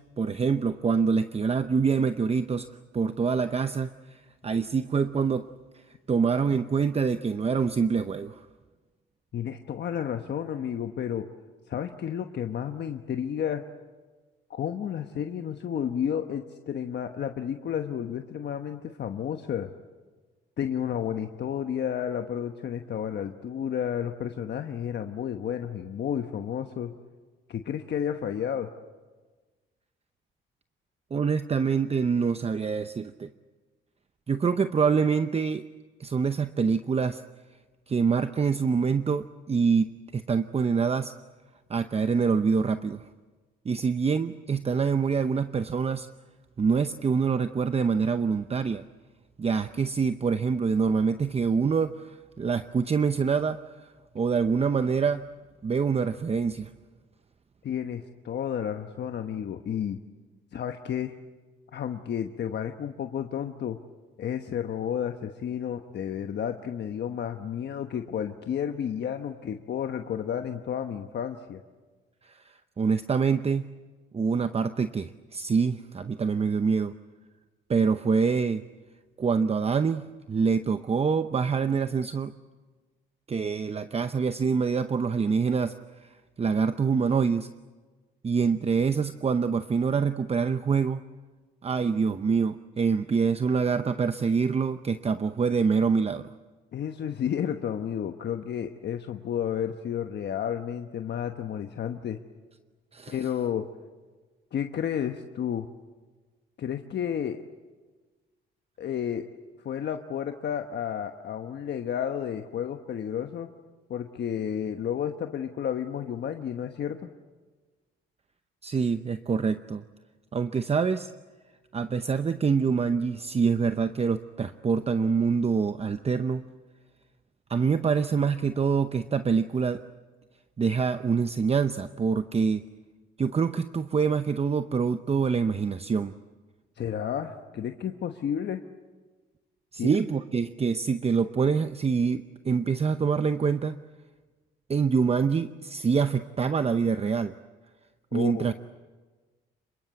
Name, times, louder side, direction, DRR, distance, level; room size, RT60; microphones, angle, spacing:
voice 1, 0.2-2.7 2.9-5.5 5.7-5.8 6.1-8.5 31.1-33.3 34.3-35.6 36.0-37.2 37.9-41.1 41.7-43.0 43.6-46.1 46.6-48.8 49.4-55.2 55.6-56.7 72.2-72.4 72.8-73.7 74.1-76.9 77.7-78.6 79.2-82.3 83.3-85.8 86.4-87.5 88.2-91.0 91.6-96.3 102.9-103.2 118.6-119.8 120.3-121.1 121.7-126.4 127.5-129.8 130.6-132.6 133.2-136.1 139.7-143.8 144.7-147.3 148.1-148.5, right 5 dB, 30° right, 10 dB, 0.8 m, -25 dB
voice 2, 9.3-11.3 11.7-13.6 14.5-19.7 20.6-26.9 27.5-28.7 57.6-60.0 60.5-61.1 61.7-63.8 64.2-71.6 96.7-102.2 103.1-103.6 104.5-105.7 106.6-107.4 108.8-109.3 109.6-113.5 113.9-117.1 136.8-138.6 139.7-139.9 148.1-148.5, left 9 dB, 60° left, 6 dB, 1.2 m, -31 dB
27.0 x 23.5 x 8.2 m, 1.3 s
cardioid pair, 90°, 20 cm